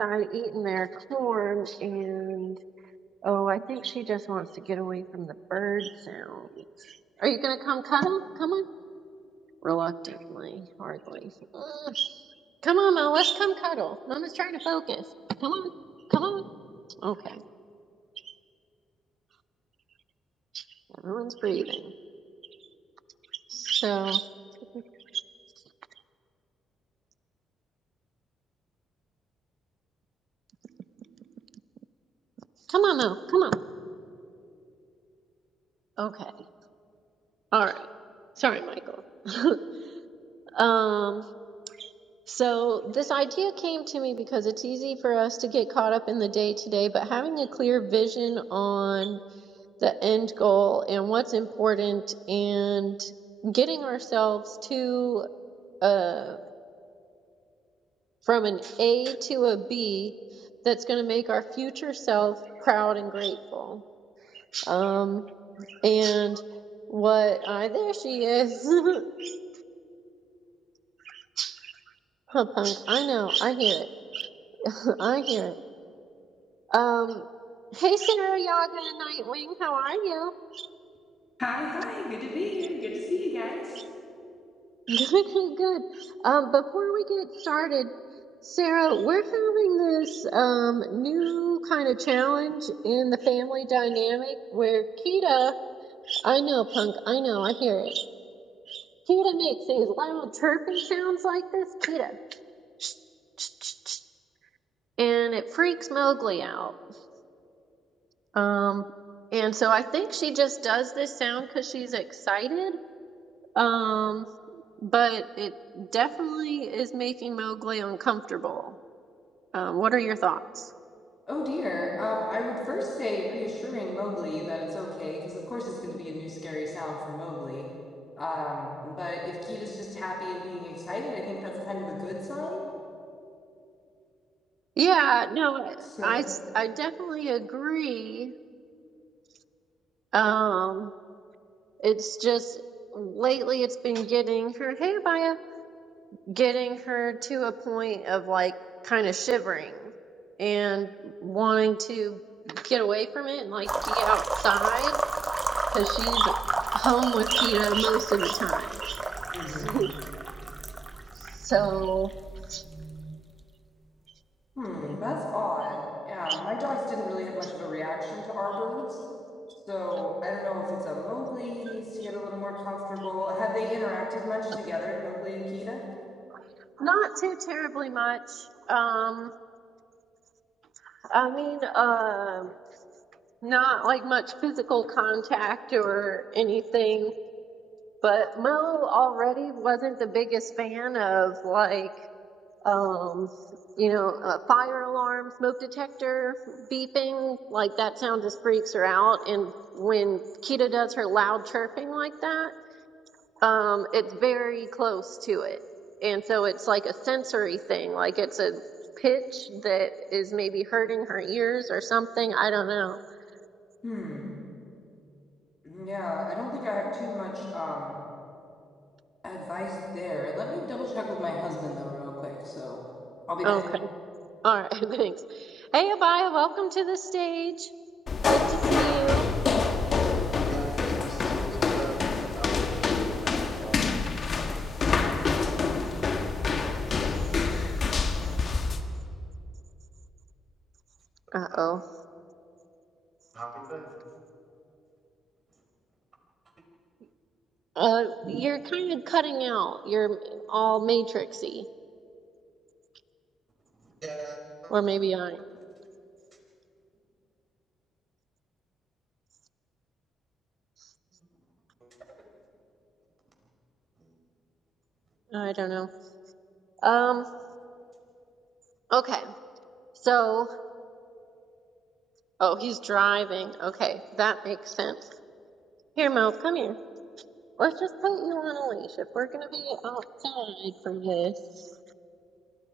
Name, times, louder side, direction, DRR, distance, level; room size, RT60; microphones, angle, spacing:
voice 1, 0.0-2.6 3.2-8.7 9.6-12.2 12.6-15.0 15.4-15.7 16.1-16.4 17.0-17.4 18.3-18.4 20.5-20.6 21.0-21.9 23.5-24.3 24.7-24.8 32.7-33.6 36.0-36.3 37.5-37.8 38.4-39.0 39.2-39.6 40.5-41.3 41.8-41.9 42.3-49.2 49.8-53.1 53.4-55.3 55.8-56.4 58.3-60.1 60.6-63.8 64.5-65.2 65.6-66.4 66.9-69.4 71.1-71.7 72.3-73.9 74.1-74.3 74.6-75.5 76.7-77.2 77.7-80.7 83.8-83.9 84.9-87.9 88.4-95.5 96.1-98.1 98.7-102.2 102.8-102.9 103.4-104.0 105.0-106.7 108.3-108.9 109.3-112.8 113.5-114.3 114.5-118.7 119.5-120.7 134.8-136.2 136.5-138.3 140.1-140.9 141.8-142.6 142.9-145.4 146.3-148.5 148.8-149.9 150.4-152.2 152.5-155.0 155.7-156.4 156.7-159.0 159.5-160.0 161.2-162.1 162.5-162.6 166.3-166.4 176.3-176.4 176.8-179.3 181.0-182.5 183.4-187.1 188.0-191.9 192.6-193.3 193.8-202.5 203.4-205.6 206.0-208.6 209.0-213.0 223.4-223.6 224.4-227.7 228.3-229.2 237.2-237.3 241.3-241.8 247.8-251.6 254.7-255.4 265.3-265.9 266.8-267.3 268.9-269.3 270.0-270.5 272.4-275.0 276.0-276.8 277.6-281.3, right 8 dB, 65° right, 16 dB, 0.6 m, -26 dB
voice 2, 81.4-83.8 121.3-127.7 128.2-132.7 135.8-136.1 159.3-159.7 164.6-169.0 169.7-175.8 213.8-214.3 215.6-218.0 219.2-222.8 223.3-223.5, left 1 dB, 30° left, -3 dB, 3.5 m, -33 dB
sound 1, 153.7-163.4, right 3 dB, 20° right, 0.7 m, -31 dB
sound 2, 228.1-238.8, left 4 dB, 45° left, 1.8 m, -27 dB
voice 3, 228.8-229.3 229.7-233.9 234.3-234.4 241.5-241.7 243.3-243.9 245.5-245.6 246.4-246.5 253.8-254.7 261.2-261.3 261.8-262.3 264.0-264.1 267.8-267.9, right 2 dB, 35° right, 2 dB, 5.0 m, -40 dB
27.5 x 24.0 x 5.1 m, 2.6 s
cardioid pair, 90°, 0 cm